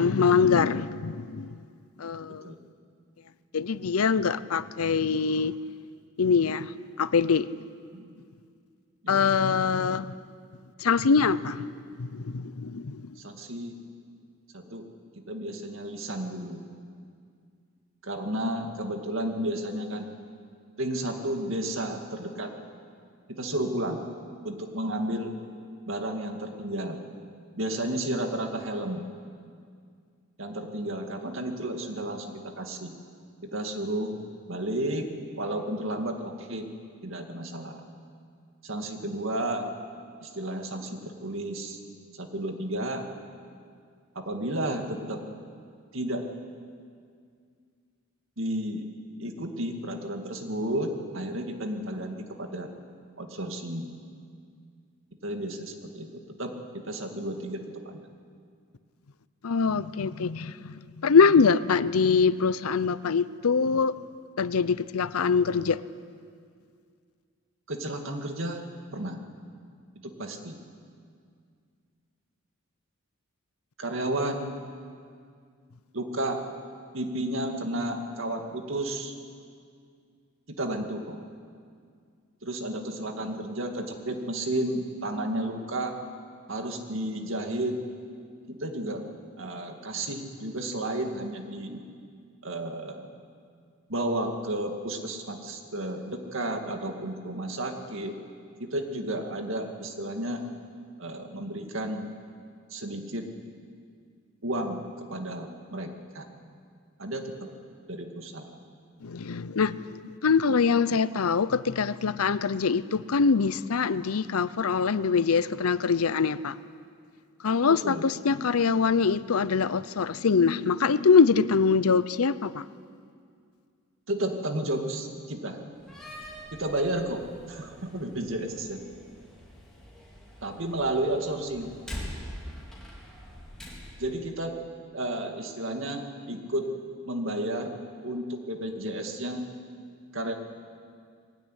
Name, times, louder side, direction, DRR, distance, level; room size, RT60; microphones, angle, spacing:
voice 1, 0.0-1.6 2.0-2.5 3.5-5.5 6.2-7.5 9.1-10.1 10.8-11.6 12.0-13.1 59.4-63.9 64.4-65.8 109.0-116.6 117.4-122.6, left 5 dB, 85° left, 16 dB, 0.6 m, -24 dB
voice 2, 13.2-13.8 14.5-14.9 15.3-16.6 18.0-20.1 20.8-22.5 23.3-24.0 24.4-25.3 25.9-27.0 27.6-29.0 30.4-32.9 33.5-34.1 34.5-35.1 35.4-36.6 37.0-37.8 38.6-39.7 40.2-41.8 42.1-43.1 44.2-45.2 45.9-46.3 48.4-48.8 49.2-52.7 53.2-53.9 55.2-56.1 56.4-57.6 57.9-58.0 67.7-68.6 68.9-69.2 70.0-70.6 73.8-74.5 75.9-76.4 76.9-79.2 80.5-81.2 82.4-85.9 86.5-87.8 88.5-89.0 89.4-91.8 92.4-93.1 93.9-98.1 98.6-100.4 101.0-102.1 102.7-103.3 104.4-105.9 106.1-106.3 107.0-107.5 107.9-108.5 117.8-118.0 124.1-125.6 126.5-127.2 127.5-128.8 130.4-131.7 134.0-134.6 134.9-136.7 137.1-137.8 138.0-139.4 140.1-140.3, right 1 dB, 65° right, 4 dB, 2.2 m, -32 dB
Slam, 125.7-134.2, equal, ahead, 4.1 m, -44 dB
21.0 x 16.5 x 9.9 m, 2.2 s
head